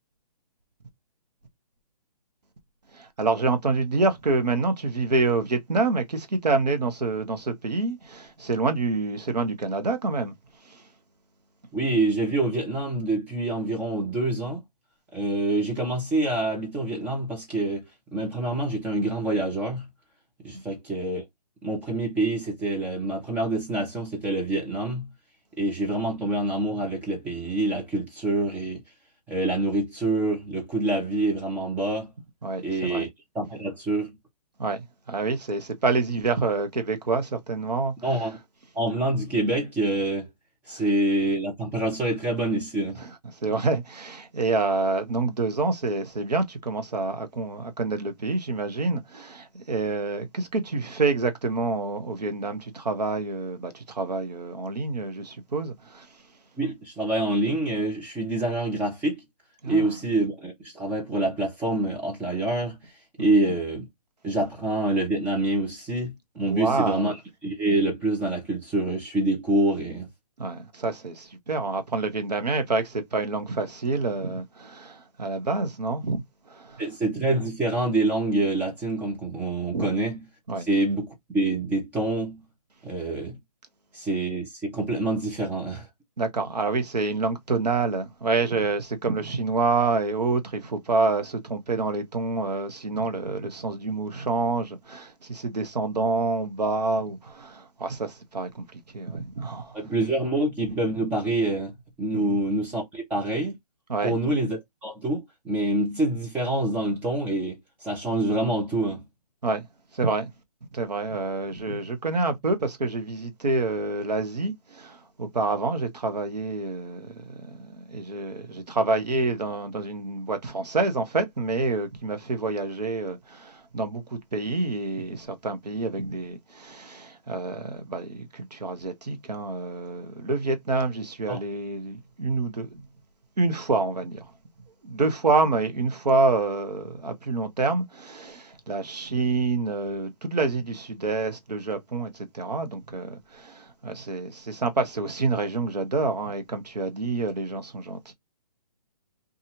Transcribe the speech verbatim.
Alors j'ai entendu dire que maintenant tu vivais au Vietnam, et qu'est-ce qui t'a amené dans ce, dans ce pays? C'est loin du, c'est loin du Canada quand même. Oui, je vis au Vietnam depuis environ deux ans. Euh, j'ai commencé à habiter au Vietnam parce que, mais premièrement, j'étais un grand voyageur. Fait que euh, mon premier pays, c'était le- ma première destination, c'était le Vietnam. Et j'ai vraiment tombé en amour avec le pays, la culture et euh, la nourriture. Le coût de la vie est vraiment bas Oui, c'est vrai. et la température. Ouais. Ah oui, c'est c'est pas les hivers euh, québécois certainement. Non, en, en venant du Québec, euh, c'est la température est très bonne ici, hein. C'est vrai. Et euh, donc deux ans, c'est c'est bien. Tu commences à, à con- à connaître le pays, j'imagine. Et, euh, qu'est-ce que tu fais exactement au, au Vietnam? Tu travailles, euh, bah, tu travailles euh, en ligne, je suppose. Oui, je travaille en ligne, euh, je suis designer graphique et Ah, aussi euh, je travaille pour la plateforme euh, Outlier et mhm. euh, j'apprends le vietnamien aussi. Mon but, c'est vraiment Waouh! d'intégrer le plus dans la culture. Je suis des cours et Ouais, ça c'est super, hein. Apprendre le vietnamien, il paraît que c'est pas une langue facile euh, à la base, non? c'est c'est très différent des langues euh, latines comme qu'on on connaît. Ouais, C'est beaucoup des, des tons, euh, c'est c'est complètement différent. d'accord. Ah oui, c'est une langue tonale. Ouais, je- c'est comme le chinois et autres. Il faut pas euh, se tromper dans les tons, euh, sinon le, le sens du mot change. Si c'est descendant, bas, ou ah, ça c'est pareil compliqué. Ouais. Euh, Plusieurs mots qui peuvent nous paraître, euh, nous, nous sembler pareils pour Ouais. nous, les Occidentaux, mais une petite différence dans le ton et ça change vraiment tout, hein. Ouais, c'est vrai. C'est vrai. Euh, je, je connais un peu parce que j'ai visité euh, l'Asie. Auparavant, j'ai travaillé, euh, et je- j'ai travaillé dans, dans une boîte française en fait, mais euh, qui m'a fait voyager euh, dans beaucoup de pays et certains pays avec des, euh, bah, des cultures asiatiques, hein. Euh, le Vietnam, j'y suis Ah, allé une ou deux, une fois, on va dire. Deux fois, mais une fois euh, à plus long terme. La Chine, euh, toute l'Asie du Sud-Est, le Japon, et cetera. Donc euh, ouais, c'est c'est sympa. C'est aussi une région que j'adore, hein. Et comme tu as dit, euh, les gens sont gentils.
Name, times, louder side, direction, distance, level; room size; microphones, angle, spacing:
voice 1, 2.9-10.3 10.7-10.8 20.5-20.6 32.4-33.1 34.6-37.9 40.7-40.8 43.0-43.1 43.4-56.1 59.6-59.9 63.2-63.3 66.4-67.1 70.4-76.2 76.5-76.8 79.7-79.9 80.5-80.7 86.2-98.7 98.9-99.8 102.1-102.4 103.9-104.2 109.4-109.7 109.9-110.3 110.7-132.9 133.4-134.3 134.8-148.1, right 3 dB, 90° right, 0.8 m, -27 dB
voice 2, 11.7-14.6 15.1-19.9 20.4-21.2 21.6-25.1 25.6-28.8 29.3-32.1 32.6-33.1 33.3-34.1 38.0-38.4 38.7-40.3 40.7-43.0 56.6-59.2 59.6-62.8 63.2-63.9 64.2-70.1 76.8-80.2 80.6-82.4 82.8-83.4 83.9-85.9 99.7-101.7 102.0-103.6 104.0-109.0 131.3-131.4, right 2 dB, 10° right, 0.6 m, -26 dB
2.8 x 2.3 x 2.9 m
figure-of-eight pair, 145°, 20 cm